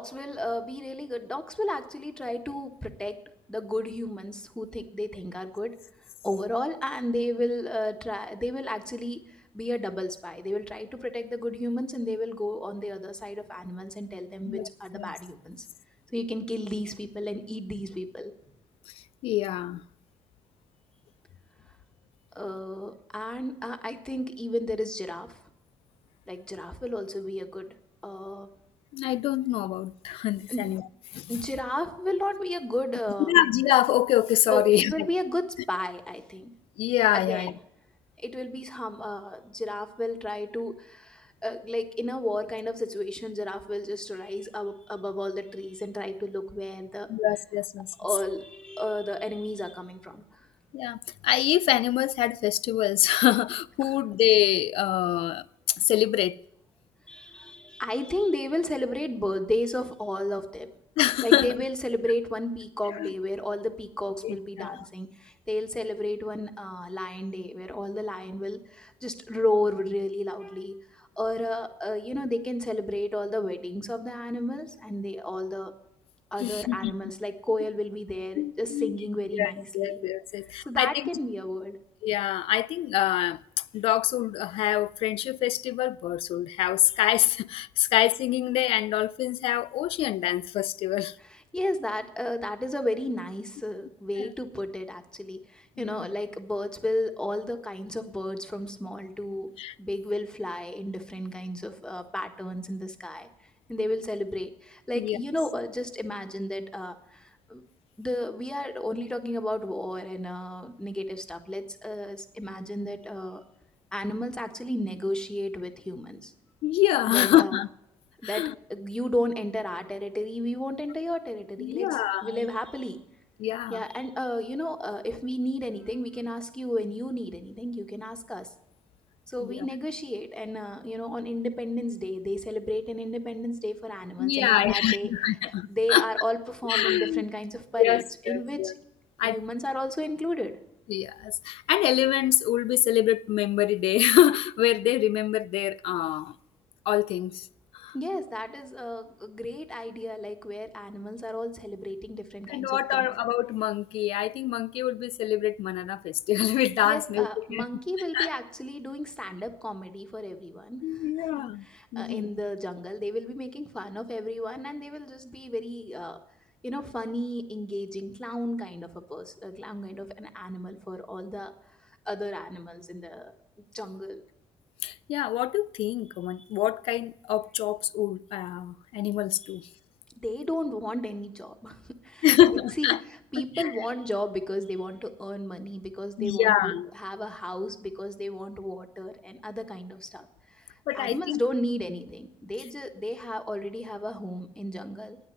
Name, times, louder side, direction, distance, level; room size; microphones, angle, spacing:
voice 1, 0.0-3.2 3.5-5.8 6.2-15.7 16.1-18.3 22.3-25.4 26.3-27.7 28.0-28.5 30.5-30.7 31.3-33.3 34.5-36.5 37.1-37.6 38.2-47.1 48.0-50.5 53.8-53.9 57.1-60.7 61.2-75.7 76.3-80.0 80.6-81.8 91.3-99.5 99.8-103.3 103.7-107.6 108.0-113.4 113.9-116.3 117.1-117.6 118.2-118.4 118.7-123.0 123.7-128.5 129.3-135.1 135.7-138.7 139.2-140.6 147.9-153.1 156.8-166.2 166.6-171.5 172.0-173.3 173.7-174.2 179.5-179.6 180.2-182.9 183.3-190.3 190.5-190.6 190.9-195.2, left 1 dB, 10° left, 1.5 m, -33 dB
voice 2, 19.2-19.8 28.9-30.8 31.1-31.3 33.3-35.1 36.8-37.5 47.1-47.9 50.7-51.0 51.2-56.4 61.0-61.6 62.9-63.1 64.2-64.8 76.4-77.1 78.4-79.0 79.4-81.1 82.0-83.4 83.7-91.2 94.2-94.3 95.8-96.1 99.6-99.7 104.9-105.2 116.6-117.7 118.2-118.5 121.6-122.5 123.4-123.8 129.4-129.7 134.2-136.1 136.7-137.2 137.8-138.7 139.2-139.4 140.9-146.3 146.9-147.5 147.7-148.0 152.5-157.6 158.1-158.3 160.8-161.6 161.9-162.3 174.8-179.7 182.2-183.0 183.6-183.7 186.2-186.9 190.9-191.4, left 14 dB, 80° left, 0.4 m, -25 dB
9.7 x 9.1 x 9.4 m
cardioid pair, 95°, 10 cm